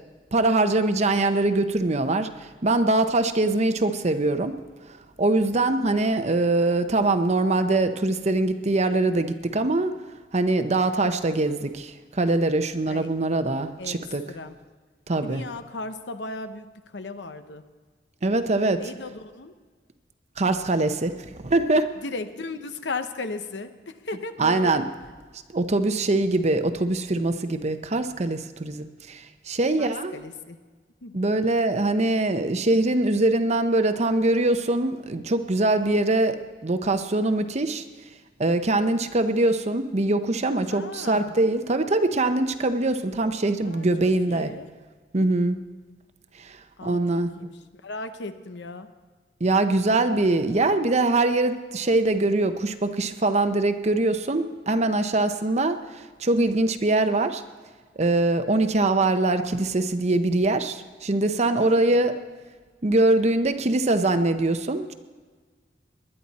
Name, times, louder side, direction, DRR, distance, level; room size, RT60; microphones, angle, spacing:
voice 1, 0.3-4.6 5.2-9.9 10.3-14.2 15.1-15.4 18.2-18.8 20.4-21.1 21.4-21.9 24.4-24.9 25.5-30.1 31.1-37.8 38.4-44.5 45.1-45.6 46.4-46.5 46.8-47.5 49.4-57.4 58.0-62.2 62.8-64.9, right 2 dB, 40° right, 9 dB, 0.8 m, -23 dB
voice 2, 15.2-17.6 18.8-19.5 22.0-24.8 29.8-30.6 31.0-31.2 40.7-41.4 43.7-44.7 46.8-47.5 47.8-48.9 61.4-62.1, left 2 dB, 85° left, 9 dB, 0.9 m, -36 dB
20.0 x 11.0 x 4.2 m, 1.5 s
head